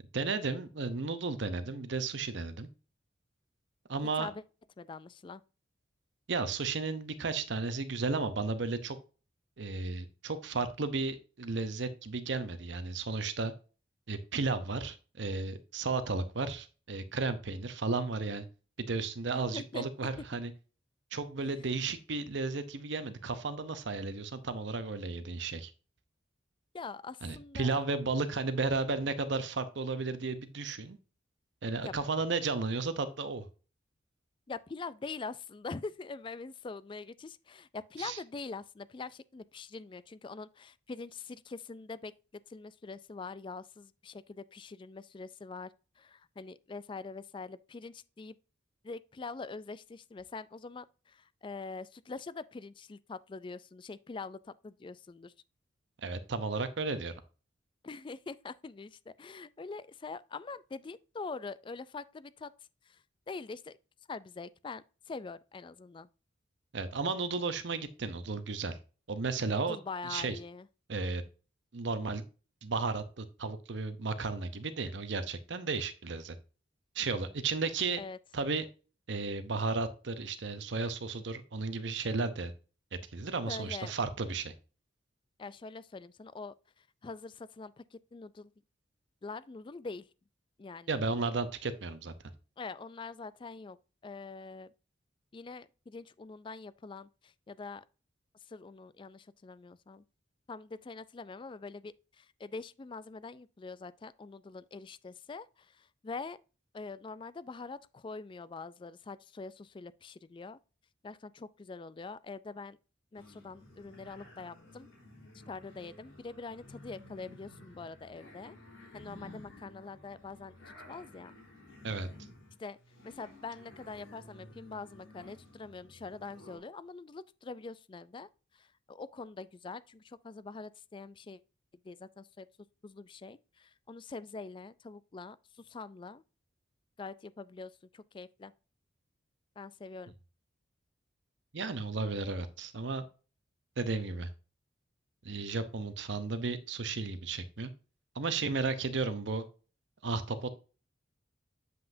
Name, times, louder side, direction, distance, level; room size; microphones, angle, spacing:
voice 1, 0.1-2.7 3.9-4.3 6.3-9.0 9.6-13.5 14.1-18.4 18.8-20.5 21.1-25.7 27.2-31.0 31.6-33.4 38.0-38.2 56.0-57.1 66.7-68.8 69.1-69.8 70.0-70.4 70.9-71.2 71.7-72.2 72.6-76.3 76.9-78.0 78.3-78.6 79.1-82.5 83.1-84.5 90.9-92.1 121.8-122.1 141.5-143.0 143.8-144.3 145.2-147.7 148.2-149.4 150.0-150.5, right 4 dB, 65° right, 0.7 m, -34 dB
voice 2, 4.8-5.4 19.3-20.1 26.7-27.8 31.8-31.9 34.5-42.1 42.5-48.4 48.8-55.3 57.8-62.5 62.9-63.0 63.3-63.8 64.1-66.1 69.5-70.7 78.0-78.2 83.5-83.9 85.4-86.5 87.0-88.5 89.2-90.1 90.6-91.0 92.6-93.8 94.0-94.7 95.3-97.8 98.5-100.0 100.5-106.4 106.7-110.6 111.0-112.8 113.1-114.9 115.5-118.6 118.9-120.5 120.9-121.3 122.6-122.8 123.0-128.3 128.5-131.4 131.8-132.5 132.8-136.2 137.0-138.5 139.6-140.1, left 4 dB, 25° left, 0.3 m, -44 dB
sound 1, 113.1-126.6, left 1 dB, 75° left, 3.7 m, -54 dB
7.7 x 5.6 x 2.6 m
head